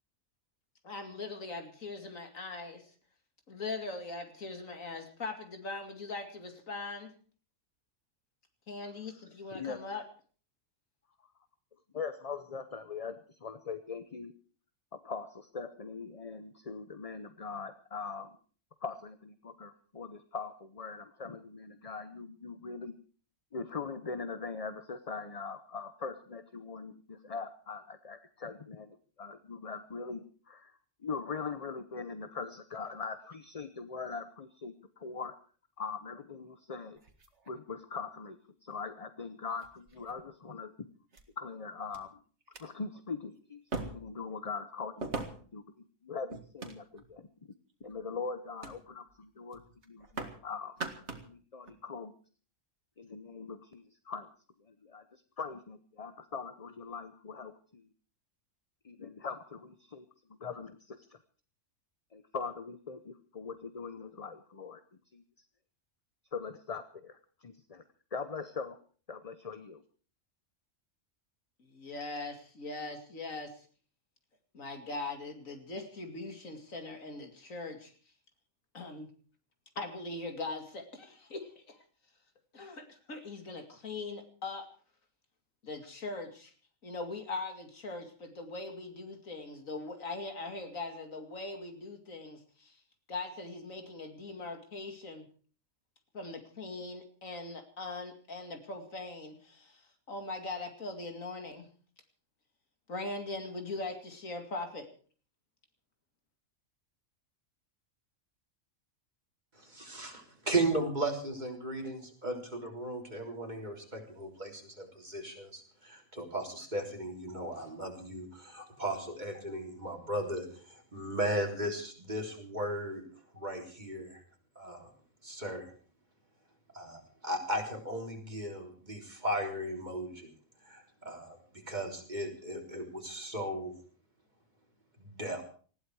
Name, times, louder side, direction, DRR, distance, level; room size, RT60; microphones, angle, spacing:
voice 1, 0.8-2.9 3.5-7.1 8.7-10.0 71.6-73.7 74.5-77.9 78.7-79.1 79.8-81.8 82.5-84.6 85.6-86.5 86.8-92.7 93.1-95.3 96.1-101.7 102.9-104.9, left 3 dB, 75° left, 5 dB, 2.8 m, -41 dB
voice 2, 11.9-14.3 14.9-18.4 18.8-22.9 23.5-35.3 35.8-37.0 37.5-40.7 41.4-42.2 42.6-45.1 45.5-45.6 46.0-47.5 47.8-50.7 51.1-52.1 53.0-54.3 54.6-57.9 58.8-60.0 60.4-61.2 62.1-64.8 65.1-65.2 66.3-67.8 68.1-68.8 69.1-69.8, left 5 dB, 30° left, 10 dB, 0.8 m, -41 dB
sound 1, 37.0-38.0 38.9-39.0 39.6-40.2 41.1-41.2 41.9-42.0 42.4-42.6 43.7-44.2 45.0-45.6 46.3-47.2 47.7-48.0 48.6-48.8 49.1-49.3 49.5-50.4 50.7-51.3 51.7-51.8, right 3 dB, 55° right, 2.3 m, -41 dB
voice 3, 109.5-123.0 123.3-124.2 124.6-124.9 125.2-125.7 126.7-130.3 130.6-131.4 131.7-133.7 135.0-135.5, right 1 dB, 35° right, 2 dB, 3.8 m, -36 dB
19.5 x 15.0 x 4.7 m, 0.42 s
omnidirectional pair, 1.4 m